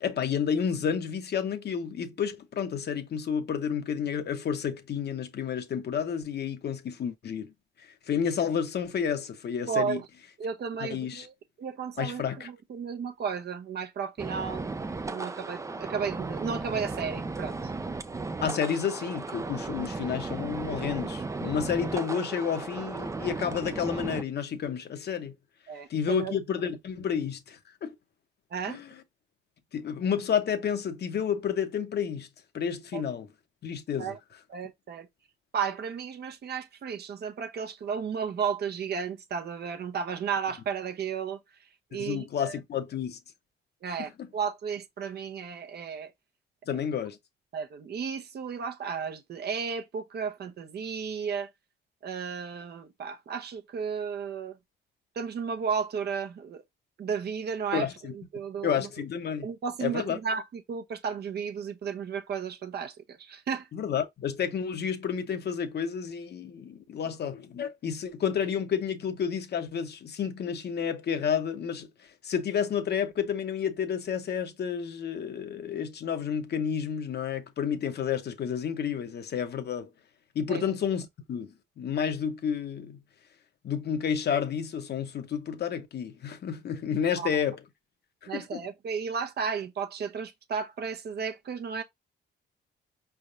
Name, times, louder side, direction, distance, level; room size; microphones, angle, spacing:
voice 1, 0.0-7.5 8.1-10.0 10.8-11.3 12.0-12.5 18.4-25.3 25.9-27.9 28.7-28.9 29.7-32.3 32.5-33.3 33.6-34.2 41.9-43.2 44.0-44.3 46.7-47.2 57.7-58.2 58.6-59.5 59.8-60.2 63.7-71.9 72.2-79.9 80.3-83.0 83.6-87.6 88.2-88.6, left 7 dB, 55° left, 0.9 m, -30 dB
voice 2, 9.7-10.1 10.4-14.7 15.1-17.7 25.7-26.4 27.1-27.2 28.5-28.8 32.9-33.0 34.0-34.2 34.5-35.1 35.5-41.4 41.9-42.6 43.8-46.1 47.5-51.5 52.0-54.6 55.2-56.6 57.0-57.9 58.1-58.9 59.4-63.7 80.5-80.7 87.1-87.3 88.3-91.8, right 6 dB, 55° right, 0.9 m, -33 dB
sound 1, 14.2-24.2, right 3 dB, 15° right, 0.4 m, -35 dB
4.9 x 3.5 x 2.6 m
cardioid pair, 90°, 20 cm